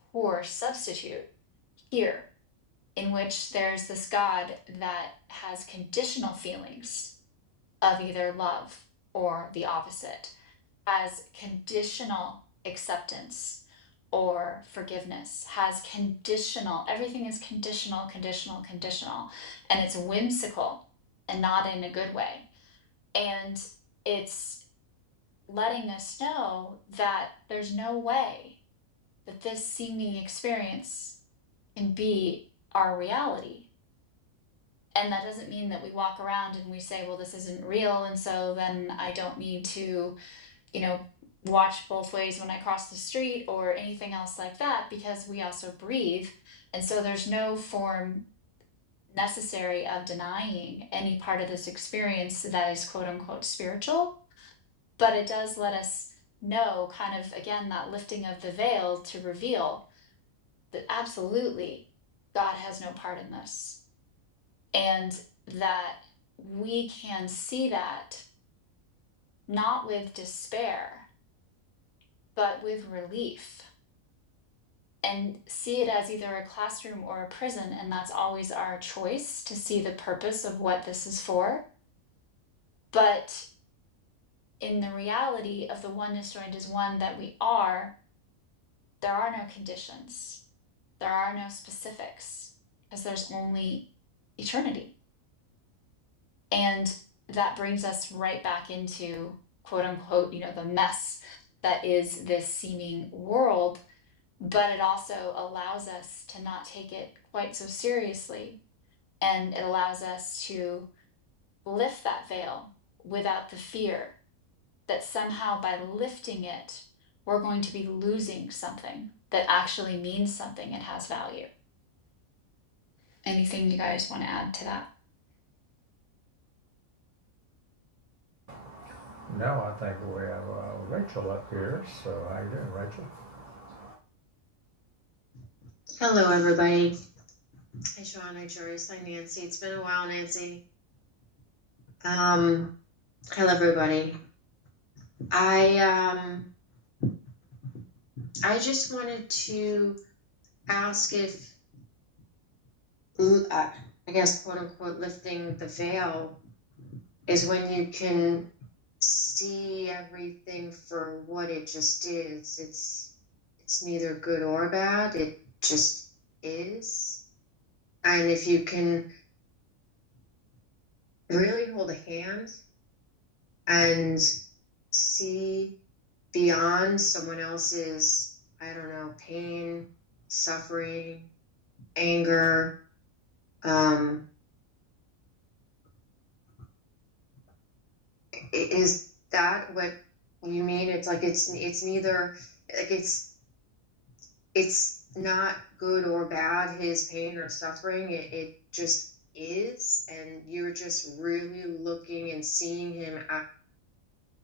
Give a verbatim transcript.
or substitute here, in which there's this God that has conditional feelings of either love or the opposite, has conditional acceptance or forgiveness, has conditional, everything is conditional, conditional, conditional, and it's whimsical and not in a good way. And it's letting us know that there's no way that this seeming experience can be our reality. And that doesn't mean that we walk around and we say, well, this isn't real, and so then I don't need to, you know, watch both ways when I cross the street or anything else like that, because we also breathe. And so there's no form necessary of denying any part of this experience that is quote unquote spiritual. But it does let us know, kind of, again, that lifting of the veil to reveal that absolutely God has no part in this. And that we can see that not with despair, but with relief, and see it as either a classroom or a prison. And that's always our choice, to see the purpose of what this is for. But in the reality of the oneness joined as one that we are, there are no conditions. There are no specifics, because there's only eternity. And that brings us right back into, quote unquote, you know, the mess that is this seeming world. But it also allows us to not take it quite so seriously. And it allows us to lift that veil without the fear that somehow by lifting it, we're going to be losing something that actually means something and has value. Anything you guys want to add to that? No, I think we have uh, Rachel up here. So how you doing, Rachel? Hello, everybody. Hi, Sean. Hi, Joyce. Hi, Nancy. It's been a while, Nancy. Um, hello, everybody. I um, I just wanted to ask if, uh, I guess, quote unquote, lifting the veil is when you can see everything for what it just is. It's it's neither good or bad. It just is. And if you can really hold a hand and see beyond someone else's, I don't know, pain, suffering, anger, um, is that what you mean? It's like it's it's neither, like it's it's not good or bad, his pain or suffering. It, it just is, and you're just really looking and seeing him at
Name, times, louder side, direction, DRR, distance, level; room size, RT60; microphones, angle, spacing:
voice 1, 0.1-1.2 1.9-2.2 3.0-7.1 7.8-8.8 9.1-10.2 10.9-12.4 12.6-13.6 14.1-20.8 21.3-22.4 23.1-23.7 24.1-24.6 25.5-28.5 29.4-31.1 31.8-32.4 32.7-33.6 34.9-41.0 41.4-48.2 49.1-54.1 54.4-54.5 55.0-56.0 56.4-59.8 60.7-61.8 62.3-63.7 64.7-65.2 65.5-66.0 66.4-68.2 69.5-71.0 72.4-73.7 75.0-81.6 82.9-83.5 84.6-87.9 89.0-90.4 91.0-92.5 92.9-93.8 94.4-94.9 96.5-97.0 97.3-99.3 99.6-101.4 101.6-103.7 104.4-107.1 107.3-108.5 109.2-110.8 111.7-112.7 113.0-114.1 114.9-116.8 117.3-119.1 119.3-121.5 123.2-124.9, left 6 dB, 85° left, 4 dB, 1.0 m, -30 dB
voice 2, 128.5-133.9, right 3 dB, 70° right, -5 dB, 0.3 m, -35 dB
voice 3, 135.9-137.0 137.7-140.6 142.0-142.7 143.3-144.2 145.2-146.4 147.0-147.1 148.2-149.9 150.6-151.5 153.2-153.8 154.1-156.3 157.3-158.4 159.0-163.1 163.7-165.3 165.6-165.9 166.4-167.2 168.0-169.2 171.3-172.6 173.7-174.4 174.9-175.7 176.3-178.2 178.6-179.8 180.3-181.2 182.0-182.7 183.6-184.2 188.3-189.0 189.3-189.9 190.4-193.2 194.5-194.9 195.2-198.5 198.7-199.0 199.3-203.4, left 3 dB, 55° left, 2 dB, 0.8 m, -28 dB
2.6 x 2.2 x 2.6 m, 0.36 s
omnidirectional pair, 1.5 m